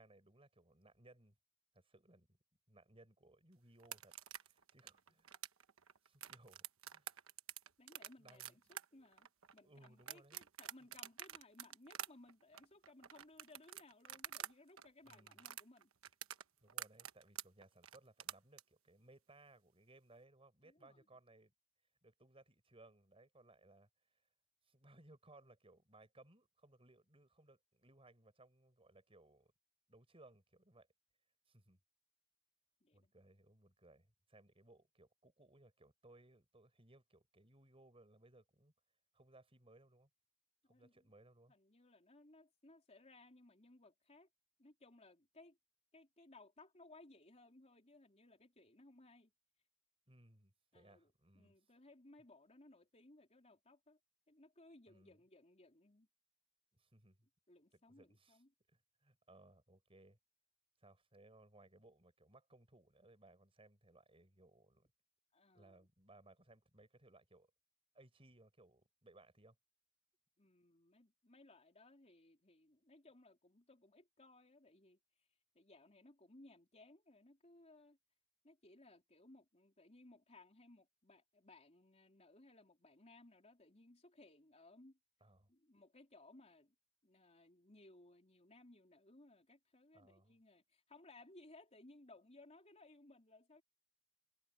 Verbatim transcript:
này đúng là kiểu nạn nhân, thật sự là nạn nhân của Yu-Gi-Oh thật. Kiểu, kiểu đáng lẽ mình đây sản xuất mà mình ừ, cầm cái, cái, cái mình cầm cái bài mạnh nhất mà mình sản xuất ra, mình không đưa cho đứa nào luôn, cái tự nhiên nó rút ra cái bài ừ. mạnh nhất của mình. Đúng rồi đấy, tại vì kiểu nhà sản xuất là phải nắm được kiểu cái meta của cái game đấy, đúng không? Biết đúng bao rồi. nhiêu con này được tung ra thị trường đấy, còn lại là bao nhiêu con là kiểu bài cấm, không được liệu đưa không được lưu hành vào trong gọi là kiểu đấu trường kiểu như vậy. Buồn cười, đúng buồn cười. Xem những cái bộ kiểu cũ cũ nhưng mà kiểu tôi tôi hình như kiểu cái Yu-Gi-Oh là bây giờ cũng không ra phim mới đâu đúng không? Không ra chuyện mới đâu đúng không? Hình như là nó nó nó sẽ ra nhưng mà nhân vật khác. Nói chung là cái cái cái đầu tóc nó quái dị hơn thôi chứ hình như là cái chuyện nó không hay. Ừ, thế à? Ừ, ừ. Tôi thấy mấy bộ đó nó nổi tiếng về cái đầu tóc đó. Nó cứ dựng ừ. dựng dựng dựng lượng sống lượng sống. Ờ ok. Sao thế, ngoài cái bộ mà kiểu mắc công thủ nữa thì bà còn xem thể loại kiểu à. là bà bà có xem mấy cái thể loại kiểu Aichi nó kiểu bậy bạ tí không? Ừ, mấy mấy loại đó thì thì nói chung là cũng tôi cũng ít coi á, tại vì tại dạo này nó cũng nhàm chán rồi, nó cứ nó chỉ là kiểu một tự nhiên một thằng hay một bạn bạn nữ hay là một bạn nam nào đó tự nhiên xuất hiện ở oh. một cái chỗ mà uh, nhiều nhiều nam nhiều nữ mà các thứ oh. tự nhiên rồi không làm gì hết, tự nhiên đụng vô nó cái nó yêu mình là sao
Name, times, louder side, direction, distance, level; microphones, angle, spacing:
voice 1, 0.0-1.3 1.7-2.4 2.7-5.4 6.0-7.2 8.2-8.6 8.9-9.1 9.6-10.4 15.0-15.4 16.6-21.5 22.0-24.2 24.6-29.5 29.9-30.9 31.5-31.8 32.9-38.7 39.1-40.1 40.7-41.5 50.1-51.5 54.9-55.2 56.7-57.3 57.7-58.4 58.7-60.2 60.8-64.9 65.5-67.5 67.9-69.6 85.2-85.5 89.9-90.4, right 2 dB, 25° right, 5.1 m, -65 dB
sound 1, 3.8-14.5 14.8-18.6, right 11 dB, 80° right, 1.2 m, -49 dB
voice 2, 7.8-15.9 20.6-21.1 32.8-33.1 40.6-41.1 41.5-44.3 44.6-45.6 45.9-49.3 50.7-54.0 54.3-56.1 57.5-58.5 65.3-65.9 70.4-75.0 75.5-78.0 78.4-85.0 85.5-86.7 87.0-93.6, left 2 dB, 30° left, 3.9 m, -63 dB
head